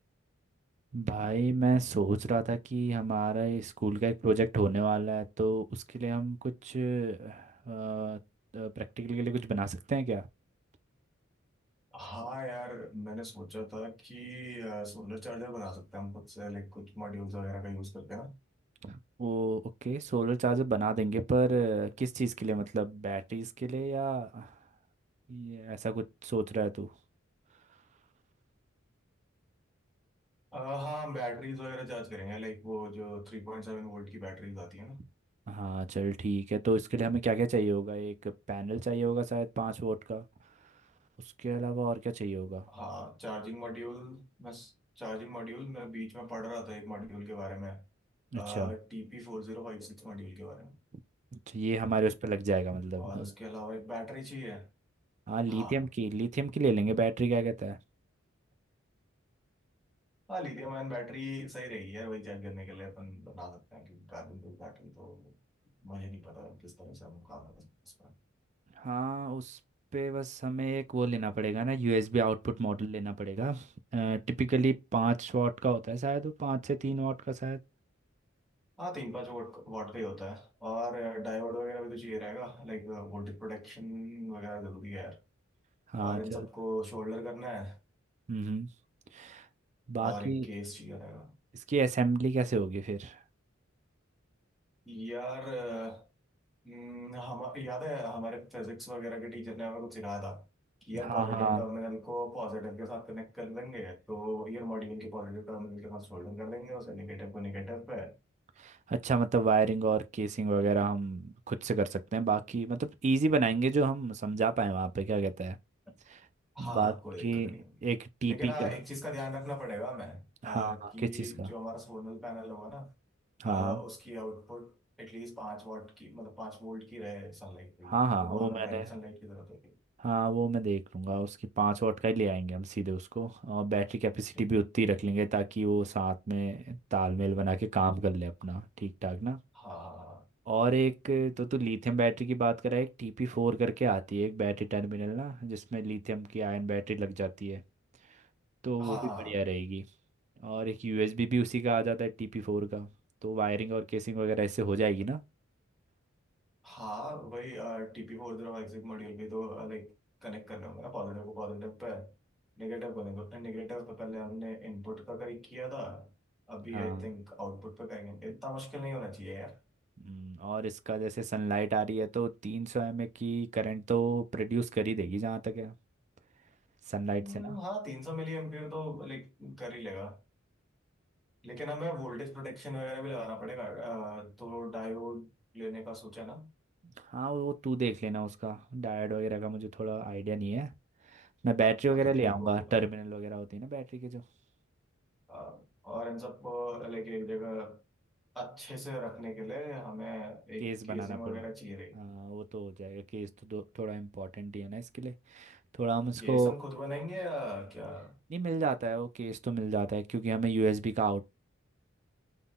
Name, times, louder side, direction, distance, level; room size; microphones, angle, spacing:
voice 1, 0.9-8.2 8.5-10.3 18.8-24.5 25.3-26.9 35.5-38.1 38.5-40.2 41.4-42.7 48.3-48.7 51.5-53.3 55.3-57.8 68.8-69.6 69.9-77.6 85.9-86.5 88.3-88.7 89.1-89.5 89.9-90.5 91.5-93.2 101.0-101.7 108.6-115.6 116.1-116.2 116.6-116.9 117.2-117.5 117.8-118.7 120.4-121.5 123.4-123.8 127.8-128.9 130.0-139.4 140.5-147.6 148.6-149.0 149.3-149.8 150.4-152.9 153.2-155.2 166.7-167.1 170.0-175.7 176.9-177.6 187.0-190.7 191.1-194.2 200.6-201.4 201.9-206.5 208.3-211.3, right 4 dB, 35° right, 0.4 m, -31 dB
voice 2, 11.9-18.3 30.5-35.0 42.7-47.8 48.3-50.7 53.0-54.7 55.5-55.8 60.3-65.3 65.8-67.7 68.0-68.1 78.8-85.2 86.0-87.8 90.0-91.3 94.9-96.1 96.6-100.4 100.8-108.2 116.6-117.7 118.2-122.9 123.4-129.7 134.3-134.5 139.5-140.2 148.8-149.4 156.6-159.9 160.2-162.1 162.6-166.1 166.5-169.6 177.2-180.2 181.4-185.3 185.5-186.5 191.9-192.6 195.3-197.8 198.3-202.0 206.2-208.2, equal, ahead, 2.0 m, -40 dB
5.4 x 3.7 x 2.3 m
head